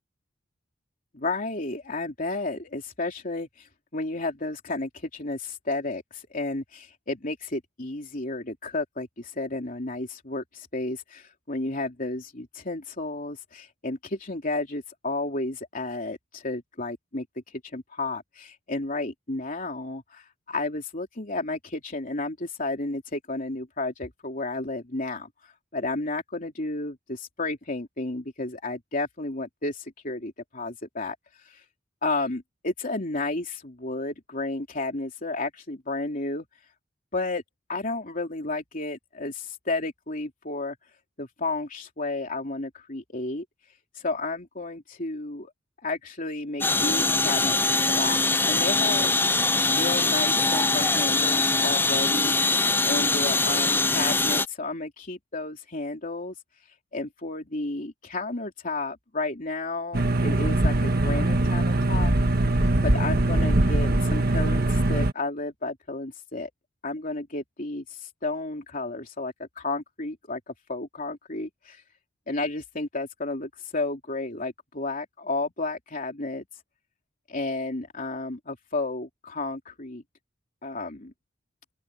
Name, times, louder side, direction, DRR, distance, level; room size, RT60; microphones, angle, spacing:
voice 1, 1.1-31.6 32.0-36.4 37.1-37.4 37.7-40.8 41.2-43.4 43.9-45.5 45.8-47.6 47.9-48.2 48.5-49.2 49.7-52.3 52.8-56.3 56.9-62.1 62.8-66.5 66.8-71.8 72.3-76.4 77.3-80.0 80.6-81.1, left 2 dB, 45° left, 3.3 m, -32 dB
sound 1, 46.6-54.5, left 3 dB, 10° left, 0.5 m, -23 dB
sound 2, 59.9-65.1, right 2 dB, 50° right, 1.6 m, -22 dB
open air
head